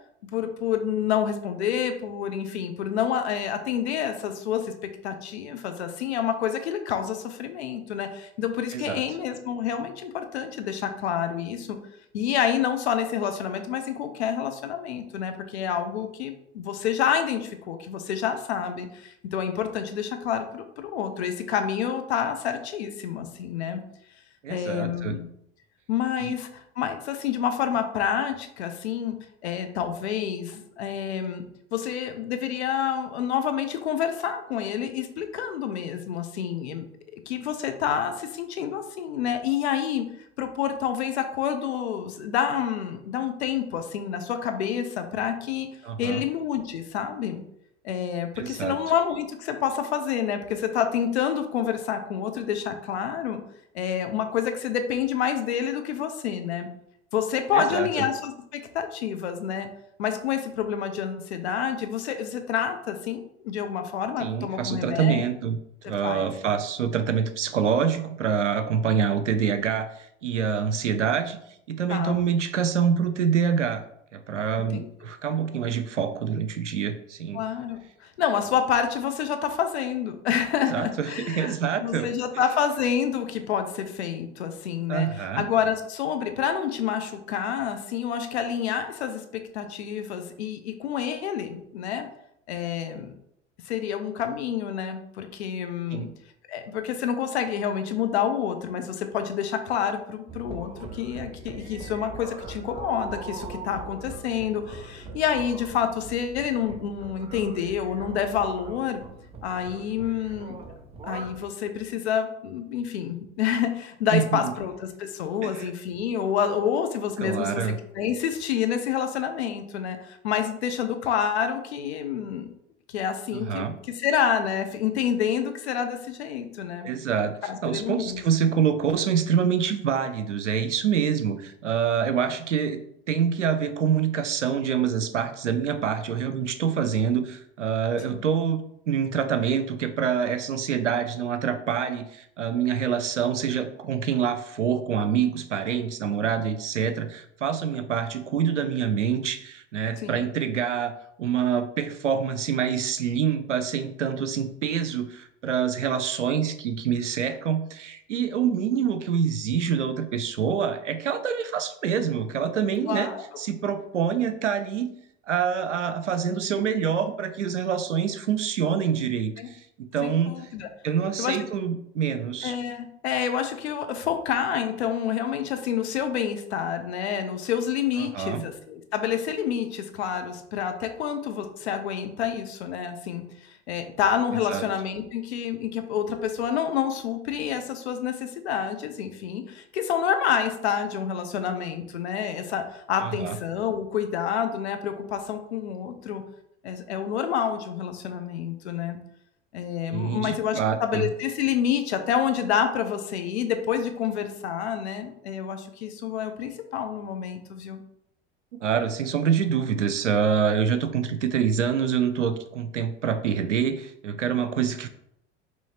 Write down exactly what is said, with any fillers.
Por por não responder, por enfim, por não a eh, atender essas suas expectativas, assim, é uma coisa que lhe causa sofrimento, né. Então por isso que é Exato. mesmo realmente importante deixar claro isso, e aí não só nesse relacionamento, mas em qualquer relacionamento, né, porque é algo que você já identificou, que você já sabe, então é importante deixar claro para o para o outro. Esse caminho tá certíssimo, assim, né. Eh, Exato. E mas mas, assim, de uma forma prática, assim, eh, talvez, eh, você deveria novamente conversar com ele, explicando mesmo, assim, eh, que você tá se sentindo assim, né. E aí, propor talvez acordos dar um dar um tempo, assim, na sua cabeça pra que ele Aham. mude, sabe. Eh, porque senão não Exato. há muito que você possa fazer, né, porque você tá tentando conversar com o outro e deixar claro, eh, uma coisa que você depende mais dele do que você, né. Você pode alinhar Exato. suas expectativas, né, mas com esse problema de ansiedade, você você trata, assim, de alguma forma? Sim, Toma algum faço remédio? tratamento, Você hã, faz? faço tratamento psicológico pra acompanhar o TDAH e a ansiedade, e também tomo Tá. medicação para o TDAH, que é pra Entendi. ficar um pouquinho mais de foco durante o dia, sim. Claro. Não, a sua parte você já tá fazendo. Exato, Você exato. já tá fazendo o que pode ser feito, assim, né. Aham. Agora sobre pra não te machucar, assim, eu acho que alinhar essas expectativas e e com ele, né, eh, seria um caminho, né, porque, Sim. eh, porque você não consegue realmente mudar o outro, mas você pode deixar claro para o para o outro que aqui que isso é uma coisa que te incomoda, que isso que tá acontecendo. E aí, de fato, se ele não não entender ou não der valor, aí aí você precisa, enfim, dar espaço pra outras pessoas, enfim, ou a ou se você mesmo se você Claro. quiser insistir nesse relacionamento, né. Mas deixando claro que que é assim que Aham. que será, né, f entendendo que será desse jeito, né, Exato. caso Ah, os ele não pontos que mude. você colocou são extremamente válidos, é isso mesmo. Hã, eu acho que tem que haver comunicação de ambas as partes, da minha parte eu realmente estou fazendo, hã, eu Sim. tô em um tratamento que é pra essa ansiedade não atrapalhe a minha relação, seja com quem lá for, com amigos, parentes, namorado e etcétera. Faço a minha parte, cuido da minha mente, né, pra Sim. entregar uma performance mais limpa, sem tanto, assim, peso para as relações que que me cercam. E o mínimo que eu exijo da outra pessoa é que ela também faça o mesmo, que ela também, né, Claro. se proponha a tá ali, a a fazendo o seu melhor pra que as relações funcionem direito. Sem sem Então, dúvida. eu não Eu acho que aceito menos. é, é, eu acho que o focar, então, realmente, assim, no seu bem-estar, né, nos seus limites, Aham. assim, estabelecer limites claros pra até quanto você aguenta isso, né, assim, eh, tá num Exato. relacionamento em que em que a outra pessoa não não supre essas suas necessidades, enfim, que são normais, tá, de um relacionamento, né, essa Aham. atenção, o cuidado, né, a preocupação com o outro, é é o normal de um relacionamento, né. Eh, Sim, mas de eu acho que estabelecer fato. esse limite, até onde dá pra você ir, depois de conversar, né, eh, eu acho que isso é o principal no momento, viu. Claro, sem sombra de dúvidas. Hã, eu já tô com trinta e três anos, eu não tô aqui com tempo pra perder, eu quero uma coisa que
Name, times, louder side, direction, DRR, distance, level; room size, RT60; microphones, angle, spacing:
voice 1, 0.3-4.7 5.0-11.8 12.1-23.8 24.5-25.3 25.9-26.5 26.8-29.2 29.4-31.4 31.7-36.9 37.1-40.0 40.4-45.7 46.0-47.4 47.8-53.4 53.7-56.7 57.1-59.7 60.0-65.2 65.8-66.3 71.9-72.2 74.6-74.9 77.3-85.1 85.4-92.1 92.5-93.1 93.6-96.1 96.5-109.0 109.4-110.6 111.0-117.6 118.0-122.5 122.9-123.6 124.0-126.9 127.4-128.2 138.1-138.2 150.0-150.3 162.9-163.2 169.4-169.5 170.0-170.7 171.2-171.4 172.4-196.2 196.6-199.0 199.5-207.8, left 9 dB, 65° left, 7 dB, 0.7 m, -28 dB
voice 2, 8.7-9.0 24.4-25.2 26.2-26.3 45.8-46.2 48.4-48.8 57.5-58.1 64.2-65.6 65.9-71.4 71.7-73.8 74.1-77.4 80.7-82.1 84.9-85.5 95.9-96.1 114.1-114.5 115.4-115.7 117.2-117.8 123.3-123.8 126.8-132.8 133.1-163.1 163.4-164.9 165.3-170.3 170.8-172.5 178.0-178.5 184.5-184.6 193.0-193.4 199.9-201.1 208.6-214.9, right 7 dB, 85° right, 10 dB, 0.5 m, -26 dB
sound 1, 100.3-111.5, right 3 dB, 15° right, 0.5 m, -41 dB
5.5 x 3.0 x 2.8 m, 0.74 s
figure-of-eight pair, 70°, 35 cm